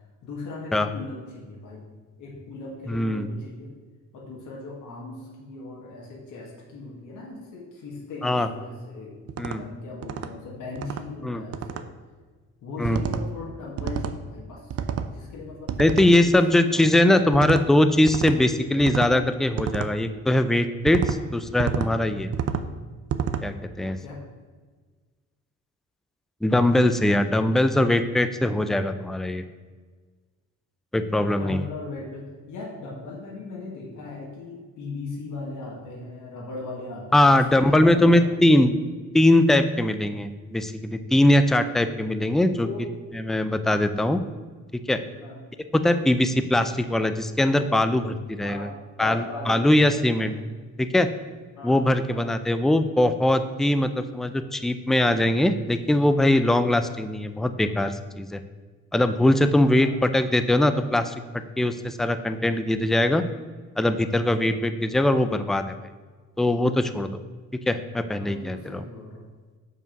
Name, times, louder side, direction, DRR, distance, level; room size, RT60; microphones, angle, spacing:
voice 1, 0.2-1.8 2.2-3.7 4.1-9.2 9.5-11.9 12.6-14.7 15.1-16.9 23.8-24.2 31.4-38.5 42.5-42.9 45.2-45.4 48.4-50.3 51.5-51.8 52.1-52.3 59.7-60.0 68.2-69.2, left 3 dB, 80° left, -3 dB, 1.6 m, -38 dB
voice 2, 2.9-3.3 8.2-8.5 9.4-9.6 11.2-11.4 12.8-13.0 15.8-22.3 23.4-24.0 26.4-29.5 30.9-31.6 37.1-38.7 39.1-42.7 43.1-44.2 44.9-45.0 45.7-48.7 49.0-50.3 50.8-51.1 51.6-58.4 58.9-61.1 61.6-63.2 63.8-65.6 66.4-67.1 67.7-68.8, left 1 dB, ahead, 10 dB, 0.3 m, -21 dB
sound 1, 9.3-9.6 10.0-10.3 10.8-11.0 11.5-11.8 12.8-13.2 13.8-14.2 14.7-15.1 15.7-16.1 17.3-17.6 18.1-18.4 18.8-19.1 19.6-19.9 20.9-21.2 21.6-21.9 22.3-22.7 23.1-23.4, right 8 dB, 50° right, 0.5 m, -29 dB
5.5 x 4.8 x 5.8 m, 1.4 s
cardioid pair, 90°, 30 cm